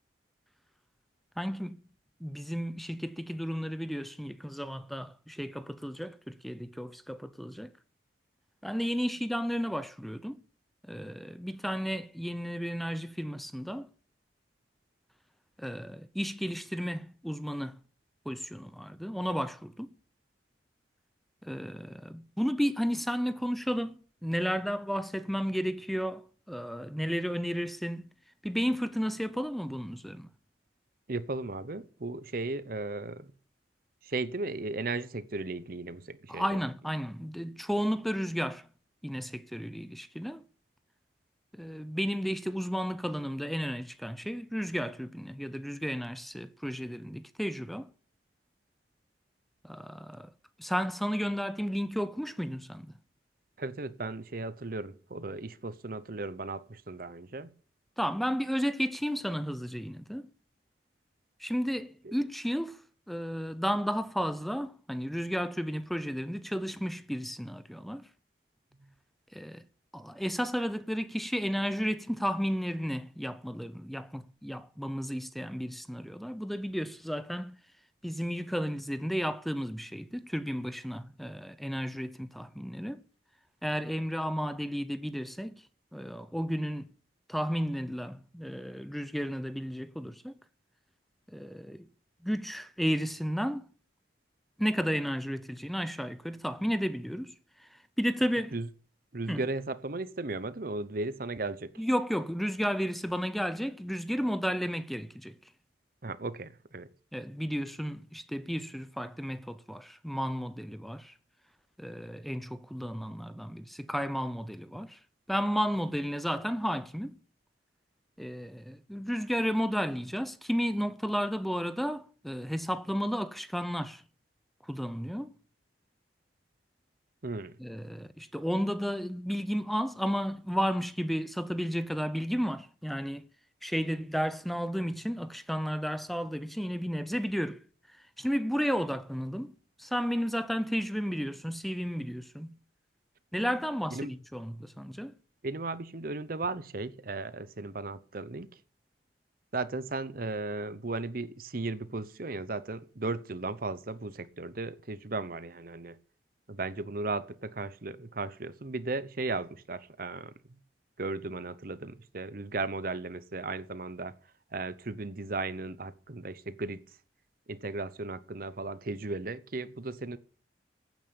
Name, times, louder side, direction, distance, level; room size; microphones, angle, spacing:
voice 1, 1.4-1.8 2.2-7.7 8.6-10.4 10.8-13.9 15.6-17.8 18.3-19.9 21.4-28.1 28.4-30.3 36.3-38.7 39.0-40.4 41.5-47.9 49.6-50.3 50.6-52.9 58.0-60.3 61.4-62.8 63.1-68.1 69.3-69.6 69.9-77.6 78.0-83.0 83.6-85.6 85.9-86.9 87.3-90.3 91.3-91.9 92.2-93.7 94.6-98.5 99.3-99.4 101.8-105.3 107.1-111.1 111.8-115.0 115.3-117.2 118.2-124.0 124.6-125.3 127.6-133.3 133.6-142.6 143.3-145.1, equal, ahead, 0.6 m, -33 dB
voice 2, 31.1-33.3 34.0-36.5 53.6-57.5 62.0-62.1 98.5-98.7 99.1-101.9 106.0-106.9 127.2-127.5 143.9-144.1 145.4-148.6 149.5-156.0 156.5-160.3 161.0-164.1 164.5-166.8 167.5-170.2, right 3 dB, 50° right, 0.9 m, -36 dB
15.0 x 9.3 x 7.1 m
head